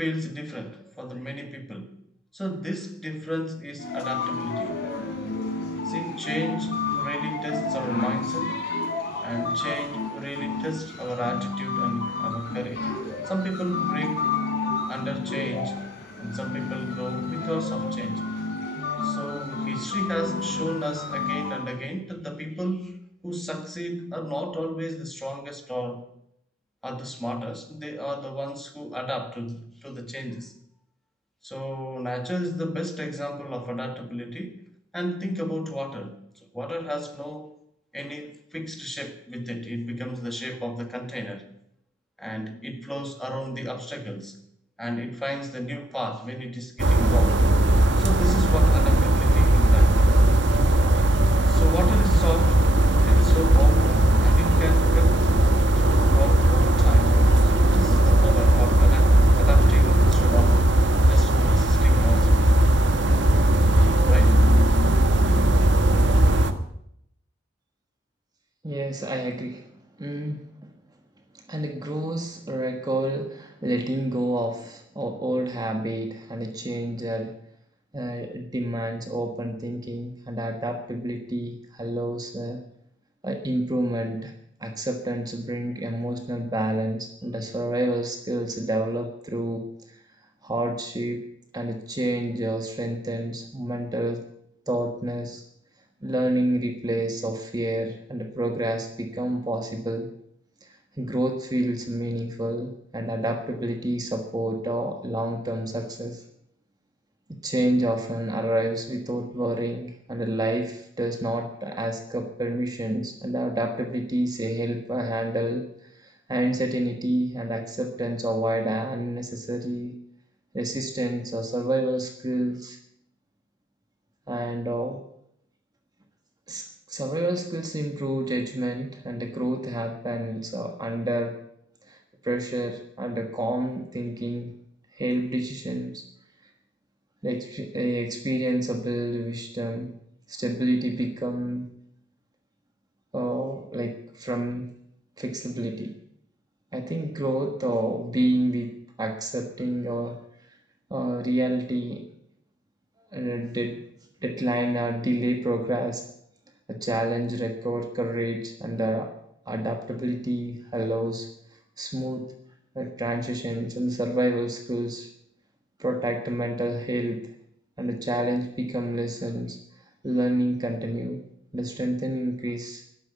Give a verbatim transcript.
feels different for the many people. So this difference is adaptability. See, change really tests our mindset, and change really tests our attitude and our courage. Some people break under change, and some people grow because of change. So history has shown us again and again that the people who succeed are not always the strongest or are the smartest. They are the ones who adapt to, to the changes. So nature is the best example of adaptability. And think about water. So water has no any fixed shape with it. It becomes the shape of the container, and it flows around the obstacles, and it finds the new path when it is getting blocked. So this is what adaptability is like. So water is soft, it is so powerful, and it can cut through over time. This is the power of adapt- adapting instead of just resisting also. Right? Yes, I agree. Mm. And grows recall letting go of o- old habit and change uh, uh, demands open thinking and adaptability allows uh, uh, improvement acceptance bring emotional balance and the survival skills developed through hardship and change uh, strengthens mental thoughtness learning replace of fear and progress become possible. Growth feels meaningful and adaptability support or long-term success. Change often arrives without worrying and life does not ask of permissions and adaptability say help handle uncertainty and acceptance avoid unnecessary resistance or survival skills and uh, s- survival skills improve judgment and the growth happens uh, under pressure and a calm thinking help decisions the exp- the experience of build wisdom stability become uh, like from flexibility. I think growth or being with accepting or uh, reality uh, dead, deadline or delay progress a challenge record courage and uh, adaptability allows smooth uh, transitions and survival skills protect mental health and the challenge become lessons learning continue the strengthen increase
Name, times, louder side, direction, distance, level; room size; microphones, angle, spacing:
voice 1, 0.0-1.9 2.3-4.8 5.8-8.7 9.2-12.9 13.3-14.3 14.9-15.9 16.2-18.2 19.0-26.1 26.8-30.5 31.4-34.6 34.9-36.2 36.5-37.6 37.9-41.5 42.2-44.4 44.8-47.4 48.0-50.0 51.5-52.7 53.0-55.3 55.8-60.6 61.1-62.5 64.0-64.4, equal, ahead, 1.8 m, -33 dB
sound 1, 3.8-21.6, left 4 dB, 60° left, 4.0 m, -30 dB
Wetland and city rumble, 46.8-66.5, right 1 dB, 65° right, 1.3 m, -18 dB
voice 2, 68.6-69.7 70.0-70.7 71.5-77.3 77.9-82.6 83.2-84.3 84.6-90.0 90.4-91.2 91.5-94.2 94.7-95.4 96.0-100.1 100.6-106.2 107.4-115.6 115.9-120.0 120.5-122.8 124.3-125.0 126.5-131.4 131.9-134.5 134.9-136.0 137.2-139.9 140.3-141.7 143.1-144.7 145.2-145.9 146.7-150.2 150.9-152.0 153.0-153.8 154.2-156.0 156.7-159.1 159.5-161.3 161.8-162.2 162.7-165.1 165.8-167.3 167.8-169.6 170.0-171.2 171.5-172.8, right 1 dB, 20° right, 1.4 m, -28 dB
12.5 x 12.5 x 8.4 m
head